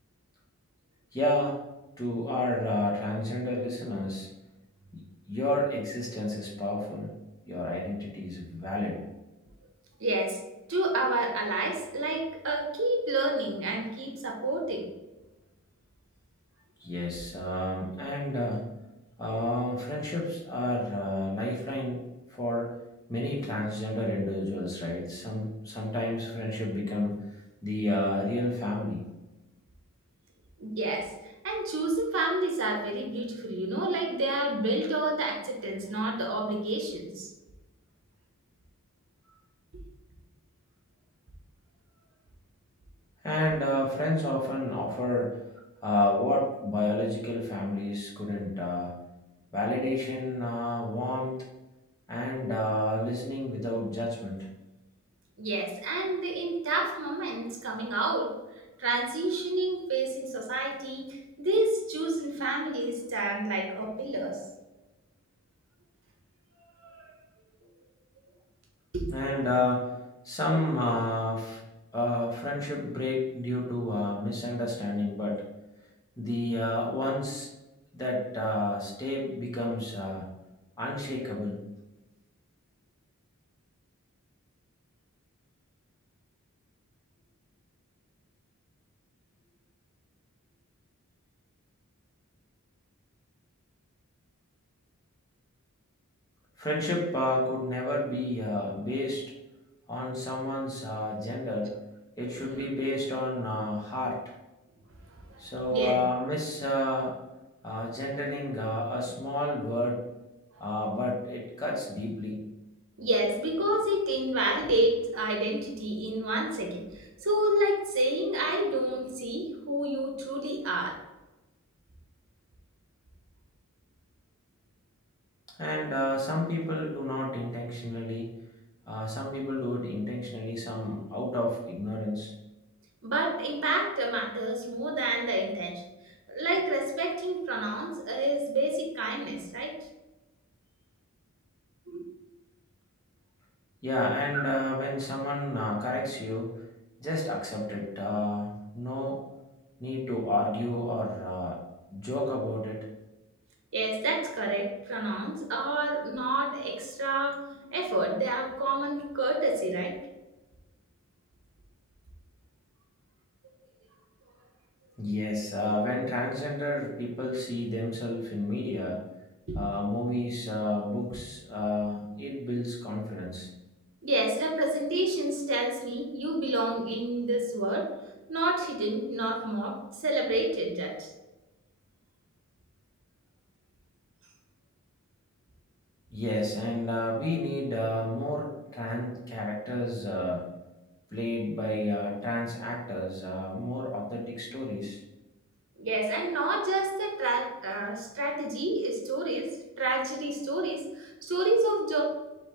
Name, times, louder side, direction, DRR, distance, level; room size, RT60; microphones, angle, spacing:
voice 1, 1.1-1.6 2.0-4.3 5.3-7.1 7.5-9.0 16.8-18.6 19.2-22.0 22.3-22.7 23.1-29.1 43.2-45.4 45.8-49.0 49.5-51.3 52.1-54.5 69.0-69.9 70.2-71.6 71.9-75.4 76.2-77.5 77.9-80.3 80.8-81.6 96.6-99.2 99.9-101.8 102.2-104.3 105.4-107.2 107.6-110.0 110.6-112.4 125.6-128.3 128.9-132.3 143.8-146.5 147.0-149.2 149.8-151.6 151.9-152.8 165.0-169.0 169.5-173.5 186.1-190.4 191.1-195.0, left 1 dB, 15° left, -3 dB, 0.9 m, -31 dB
voice 2, 10.0-10.4 10.7-14.9 30.6-37.3 55.4-58.3 58.8-64.4 66.8-67.1 68.9-69.1 105.1-105.4 105.7-106.0 110.5-110.6 113.0-121.0 133.0-135.8 136.3-139.7 141.9-142.0 144.3-144.4 153.7-157.4 157.7-160.0 163.4-163.5 169.5-169.6 174.0-177.9 178.3-181.1 195.8-199.5 199.8-202.0, right 1 dB, 60° right, 2 dB, 0.8 m, -29 dB
5.0 x 3.1 x 3.1 m, 1.0 s
head